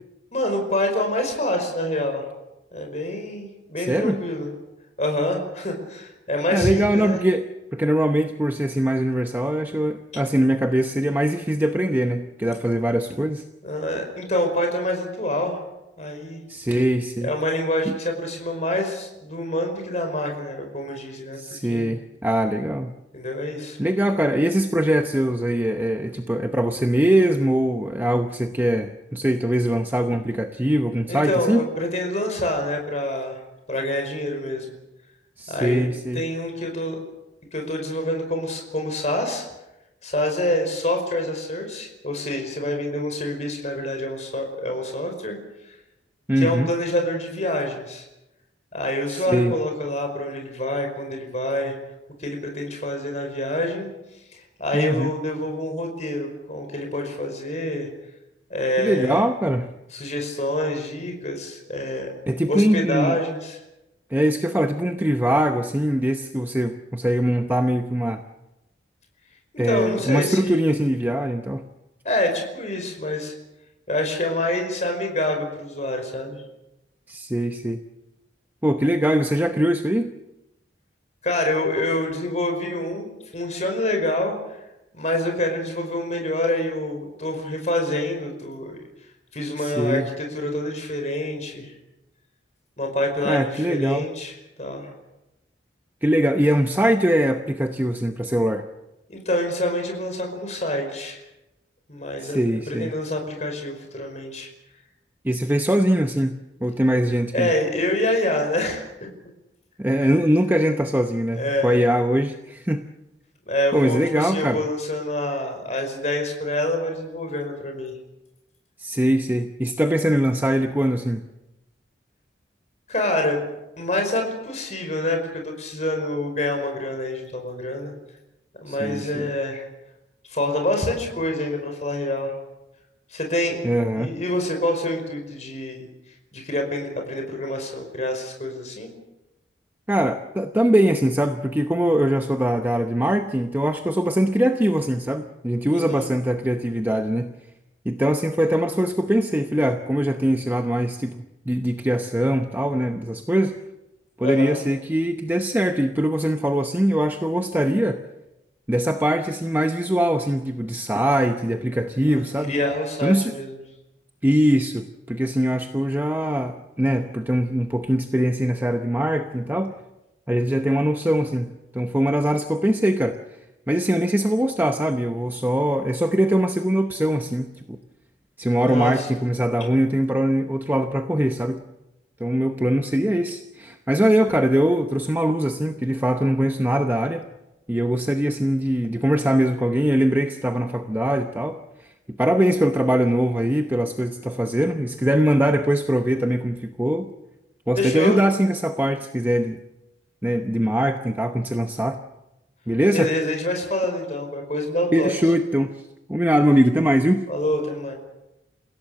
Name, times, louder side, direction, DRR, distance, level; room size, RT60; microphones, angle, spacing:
voice 1, 0.3-2.3 2.7-4.5 5.0-7.2 13.6-15.6 16.0-16.4 17.2-21.4 21.7-21.9 23.1-23.8 31.1-33.4 33.7-34.7 35.5-35.9 36.1-37.0 37.5-39.5 40.0-45.4 46.4-48.0 48.7-51.7 52.2-53.9 54.3-57.9 58.5-59.2 59.9-62.1 62.5-63.6 69.6-70.8 72.1-73.3 73.9-76.4 81.2-83.1 83.3-84.4 84.9-88.8 89.3-91.7 92.8-94.3 94.6-94.9 99.1-101.2 101.9-102.4 102.7-104.5 107.3-109.1 110.0-110.1 111.4-111.8 113.5-118.0 122.9-123.5 123.8-127.9 128.6-129.6 130.3-132.3 133.1-133.6 133.9-135.9 136.3-138.9 145.7-146.1 154.2-154.6 162.1-163.6 178.6-179.3 197.8-198.2 202.9-205.1 207.3-207.9, left 1 dB, 40° left, 4 dB, 5.2 m, -26 dB
voice 2, 3.8-4.2 6.5-7.5 7.7-13.4 16.5-17.3 21.4-23.0 23.8-31.6 35.4-36.3 46.3-46.7 49.1-49.5 54.7-55.1 58.8-59.7 62.3-63.2 64.1-68.2 69.6-71.6 77.1-77.8 78.6-80.1 89.6-90.1 93.2-94.1 96.0-98.7 102.2-102.9 105.2-107.5 109.8-112.8 113.7-114.6 118.8-121.2 128.7-129.3 133.6-134.2 139.9-147.4 147.8-153.5 154.2-158.0 158.7-162.5 163.0-163.3 164.2-169.8 170.3-173.2 173.7-177.8 178.4-181.6 182.2-187.3 187.7-191.9 192.2-197.1 197.7-199.6 200.2-202.0 202.7-203.1 204.9-205.8 206.1-207.2, equal, 10° right, 5 dB, 0.9 m, -22 dB
29.0 x 17.0 x 6.7 m, 0.95 s
head